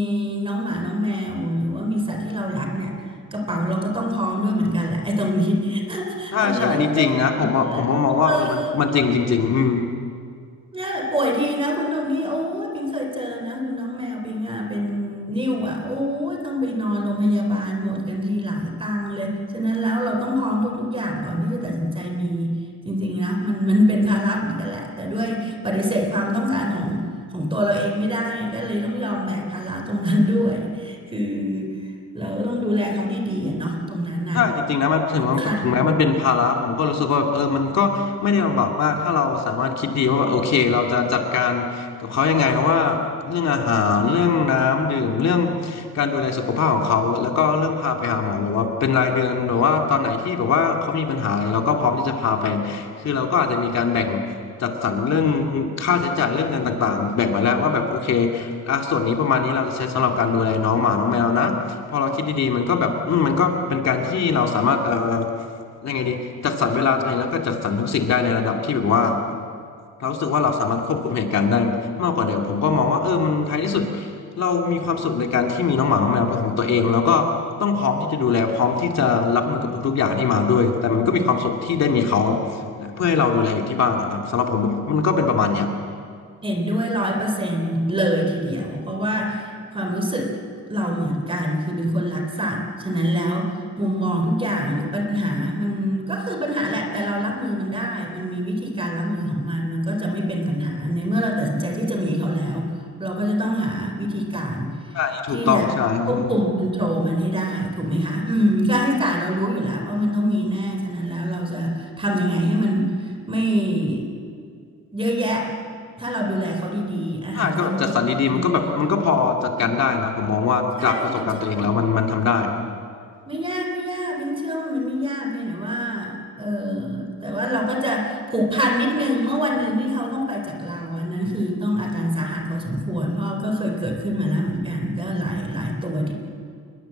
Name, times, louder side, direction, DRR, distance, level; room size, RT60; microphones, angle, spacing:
voice 1, 0.0-7.8 8.2-8.8 10.7-22.5 22.9-27.1 27.3-31.7 32.1-34.4 35.2-35.9 86.4-90.3 90.7-102.7 103.0-104.8 105.3-105.7 106.1-114.0 114.9-115.5 116.0-118.9 119.6-119.7 120.8-121.8 123.3-136.1, equal, 15° right, 3 dB, 3.6 m, -25 dB
voice 2, 6.3-9.8 34.3-54.2 54.6-65.3 65.8-69.2 70.0-74.1 74.4-77.3 77.6-85.7 104.9-106.3 117.4-122.6, left 5 dB, 55° left, 3 dB, 2.3 m, -21 dB
27.0 x 22.0 x 7.8 m, 2.2 s
wide cardioid pair, 175°, 31 cm